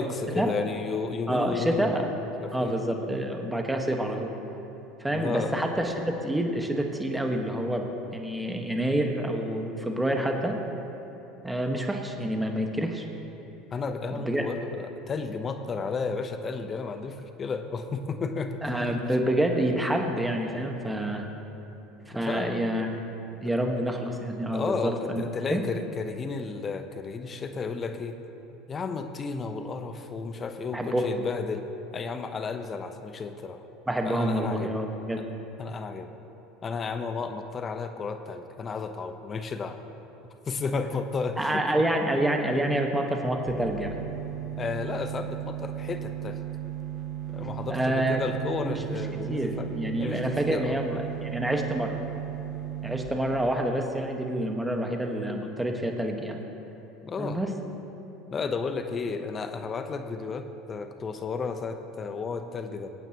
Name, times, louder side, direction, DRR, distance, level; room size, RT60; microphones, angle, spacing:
voice 1, 0.0-2.8 5.1-5.6 13.7-19.0 22.2-22.6 24.5-28.2 28.7-33.6 34.1-34.8 35.2-35.3 35.6-36.1 36.6-39.8 40.5-41.6 44.6-46.4 47.3-49.7 50.0-50.8 57.0-57.5 58.3-62.9, left 4 dB, 35° left, 8 dB, 1.0 m, -33 dB
voice 2, 1.3-2.2 2.5-4.3 5.0-5.9 6.2-10.6 11.4-13.1 14.1-14.5 18.6-21.2 22.1-22.9 23.4-25.2 25.5-25.6 30.7-31.1 33.9-35.2 41.4-43.9 47.7-48.2 48.6-48.7 49.3-51.9 52.8-56.4 57.2-57.5, right 1 dB, 5° right, 3 dB, 1.5 m, -28 dB
sound 1, 43.5-53.1, right 12 dB, 40° right, 1.3 m, -36 dB
23.0 x 9.0 x 3.1 m, 3.0 s
hypercardioid pair, 80°, 0 cm